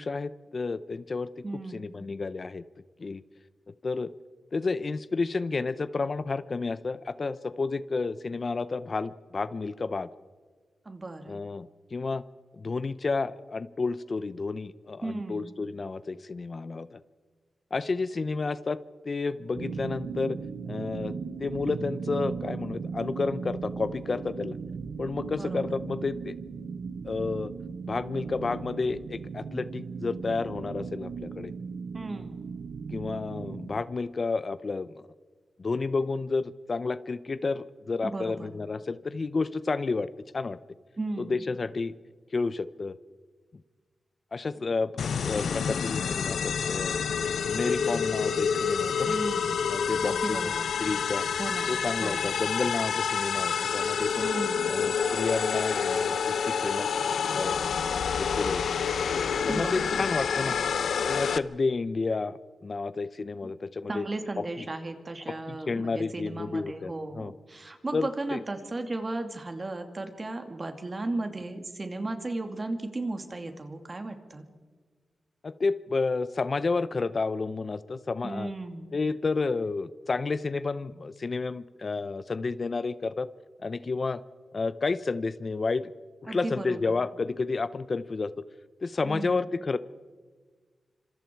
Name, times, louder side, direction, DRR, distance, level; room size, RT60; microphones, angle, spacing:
voice 1, 0.0-1.4 1.7-2.6 3.0-3.2 3.8-4.1 4.5-10.1 11.3-12.2 12.5-17.0 17.7-20.4 20.7-21.1 21.4-24.6 25.0-26.3 27.0-27.5 27.9-31.5 32.9-34.9 35.6-40.6 41.2-41.9 42.3-43.0 44.3-44.9 45.2-47.0 47.4-49.2 49.7-50.4 50.8-51.3 51.7-54.3 54.7-56.9 57.3-57.6 58.2-58.8 59.5-60.6 61.1-64.0 64.4-64.5 65.3-67.3 67.9-68.4 75.4-78.5 78.9-83.3 83.6-84.2 84.5-85.9 86.2-88.3 88.8-89.8, left 4 dB, 45° left, 15 dB, 0.7 m, -31 dB
voice 2, 1.4-1.9 10.8-11.4 15.0-15.5 25.3-25.6 31.9-32.4 38.0-38.5 41.0-41.4 49.0-49.6 50.0-50.7 51.4-51.7 52.0-52.3 54.2-54.7 59.5-60.0 63.4-63.5 63.9-74.5 78.2-78.9 86.3-86.9 89.0-89.5, right 2 dB, 35° right, 6 dB, 2.6 m, -35 dB
sound 1, 19.5-33.8, right 5 dB, 80° right, 1.0 m, -37 dB
sound 2, 45.0-61.4, left 6 dB, 85° left, 0.7 m, -28 dB
26.5 x 26.0 x 4.6 m, 1.5 s
wide cardioid pair, 90°, 0 cm